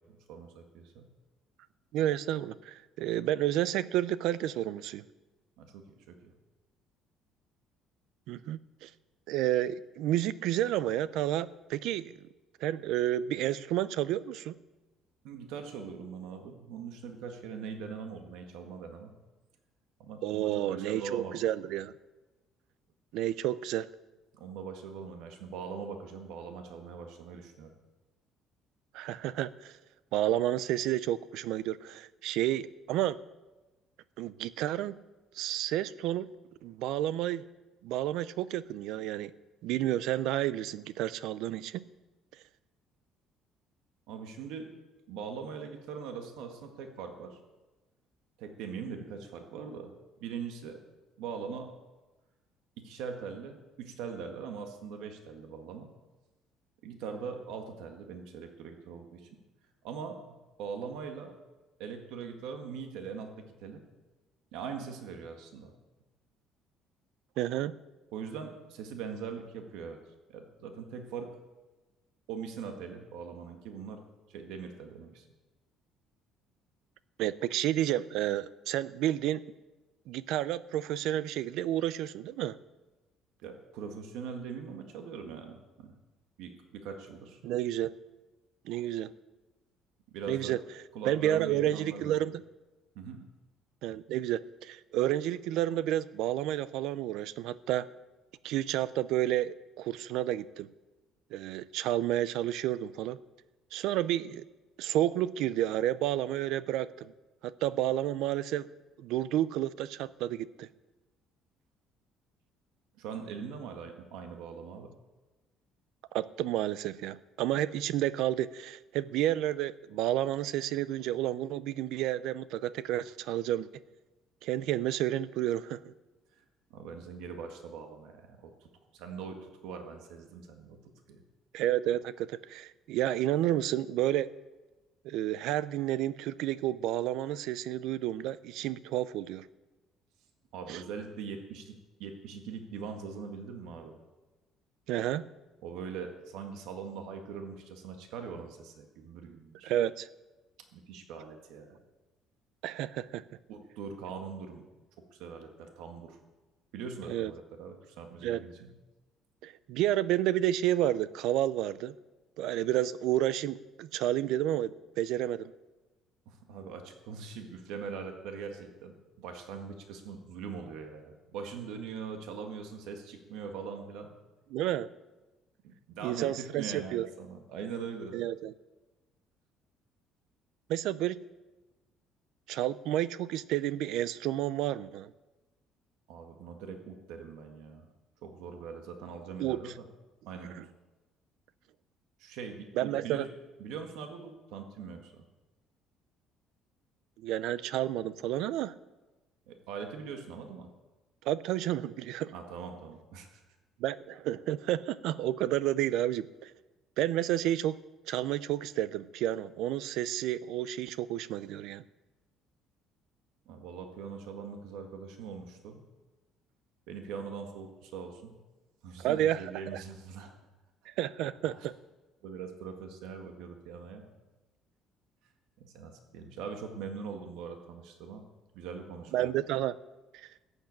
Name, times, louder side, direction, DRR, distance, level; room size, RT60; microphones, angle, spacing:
voice 1, 0.1-1.1 5.6-6.3 15.2-19.1 20.0-21.4 24.3-27.7 44.1-44.7 45.1-47.4 48.4-49.9 50.2-50.8 51.2-51.7 52.8-55.9 56.8-59.3 59.8-60.1 60.6-61.3 61.8-63.3 63.6-63.8 64.5-65.7 68.1-70.0 70.3-71.3 72.3-74.0 74.3-75.3 83.4-85.9 86.4-87.4 90.1-90.5 90.9-92.2 92.9-93.3 113.0-114.9 126.3-126.4 126.7-130.8 131.1-131.2 140.5-144.0 145.6-149.7 150.7-151.8 153.5-154.6 155.1-156.2 156.7-158.7 166.2-174.1 175.6-178.1 186.1-187.9 188.2-189.7 190.2-190.6 192.2-193.3 193.6-195.2 199.5-200.7 202.3-203.4 213.4-215.8 216.9-218.3 218.8-220.3 221.6-221.7 222.2-224.0 225.6-228.2 228.5-229.3, right 6 dB, 90° right, 4 dB, 1.8 m, -42 dB
voice 2, 1.9-5.0 8.3-8.9 9.3-12.2 12.6-14.5 20.2-21.9 23.1-23.9 28.9-29.7 30.1-33.2 34.2-35.0 35.3-36.3 36.6-37.4 37.8-39.3 39.6-41.8 67.4-67.8 77.2-79.4 80.1-82.6 87.4-87.9 88.7-89.1 90.3-90.6 91.0-92.3 93.8-97.9 98.4-100.7 101.3-103.2 103.7-104.4 104.8-107.1 107.4-108.7 109.0-110.7 116.1-123.7 124.4-125.9 131.5-134.3 135.0-139.5 140.7-140.8 144.9-145.2 149.6-150.1 152.6-153.2 157.1-157.3 158.2-158.4 159.4-161.9 162.4-165.5 174.5-174.9 176.0-177.1 178.1-178.5 180.7-181.2 182.5-185.1 189.4-189.6 190.5-190.6 192.8-193.2 197.2-198.8 201.2-202.3 203.8-206.5 207.0-207.8 208.1-211.8 219.0-219.4 219.7-219.8 221.0-221.5 229.1-229.7 230.1-230.3, right 13 dB, 70° right, 17 dB, 0.5 m, -30 dB
14.5 x 8.1 x 8.8 m, 1.1 s
cardioid pair, 175°, 0 cm